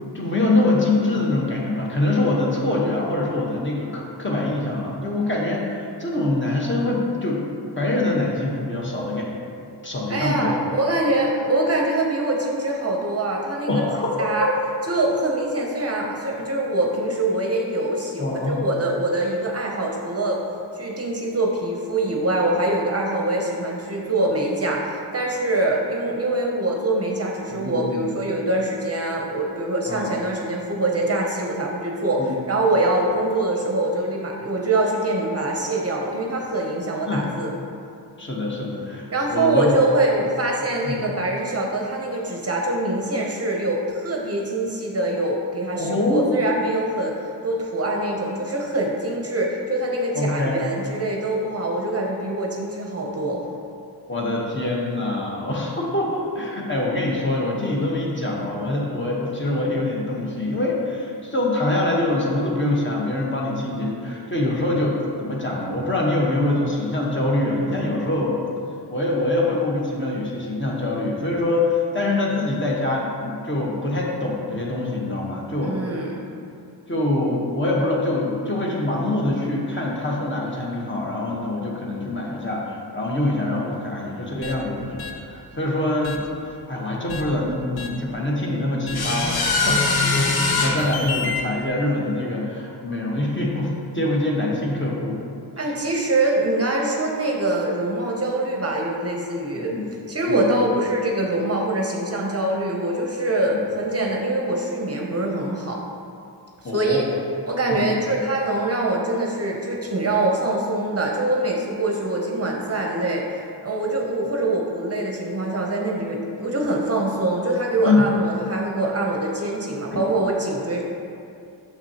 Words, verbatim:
就没有那么精致的那种感觉吧，可能是我的错觉啊，或者是我的那个刻刻板印象啊，就我感觉这种男生会就白人的男性会比较少的感觉，少的样子。哎呀，我感觉我感觉他比我精致好多啊！他那个指哦甲就很明显，虽然虽然就是我平时我也有喜欢，就哦我的我的一个爱好，除了去定期做皮肤以外，我还有一个爱好，我也喜欢去做美甲。但是因因为我做美甲，只是我比如说有一段时间，我比如说像前段时间复活节假期我才会去做，然后我要工作的时候，我就立马我就要去店里面把它卸掉了，因为它很影响我打字。是的，是的，然后我就会发现那个白人小哥他那个指甲就明显是有特别精细的有给他修过，虽然没有很多图案那种，就是很精致，就他那个甲，OK，缘之类都不好，我就感觉比我精致好多。我的天呐！哎，我跟你说，我听你这么一讲啊，我我我其实我也有点动心，因为这种躺下来这种什么都不用想，没人帮你清洁，就有时候就怎么讲呢？我不知道你有没有那种形象焦虑啊？你像有时候我也我也会莫名其妙有些形象焦虑，所以说，但是呢自己在家就不太懂这些东西，你知道吗？就嗯。就我也不知道，就就会去盲目的去看他说哪个产品好，然后呢我就可能去买一下，然后用一下，然后我就看，哎，也就这个样子，可能。所以说，哎，我还真不知道，嗯，就反正听你那么启发，我我再打算去查一下日本的那个美容浴接不接男性客户。哎，其实你刚才说那个容貌焦虑吧，有类似于，其实我倒不是这个容貌或者形象焦虑，我就是很简单，因为我睡眠不是很好，所以哦，我感觉就是它能让我真的是就挺让我放松的，就我每次过去，我尽管再累，嗯，我就我或者我不累的情况下，我在那里面我就很放松，就他给我按摩，他还会给我按我的肩颈嘛，包括我颈椎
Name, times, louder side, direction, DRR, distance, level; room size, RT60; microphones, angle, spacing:
voice 1, 0.1-7.4 7.8-9.3 9.8-10.6 13.7-14.5 18.2-18.7 27.5-28.1 29.9-30.1 32.2-32.4 37.1-37.2 38.2-39.9 40.8-41.0 45.8-46.3 50.1-50.6 54.1-68.5 68.9-75.8 76.9-89.8 90.2-95.2 99.7-99.8 100.3-100.7 103.5-103.6 106.6-107.0 107.7-108.0 117.8-118.1 119.9-120.0, left 2 dB, 25° left, -3 dB, 1.0 m, -24 dB
voice 2, 10.1-13.8 14.2-14.5 14.9-20.4 20.7-37.5 39.1-53.4 75.6-76.3 95.6-99.7 100.1-105.8 106.6-107.1 107.5-120.8, right 2 dB, 35° right, 0 dB, 0.7 m, -24 dB
sound 1, 84.4-84.5 85.0-85.1 86.0-86.2 87.1-87.2 87.8-87.9 88.9-91.4, left 3 dB, 60° left, 0.8 m, -23 dB
6.5 x 5.9 x 2.8 m, 2.5 s
wide cardioid pair, 95°, 42 cm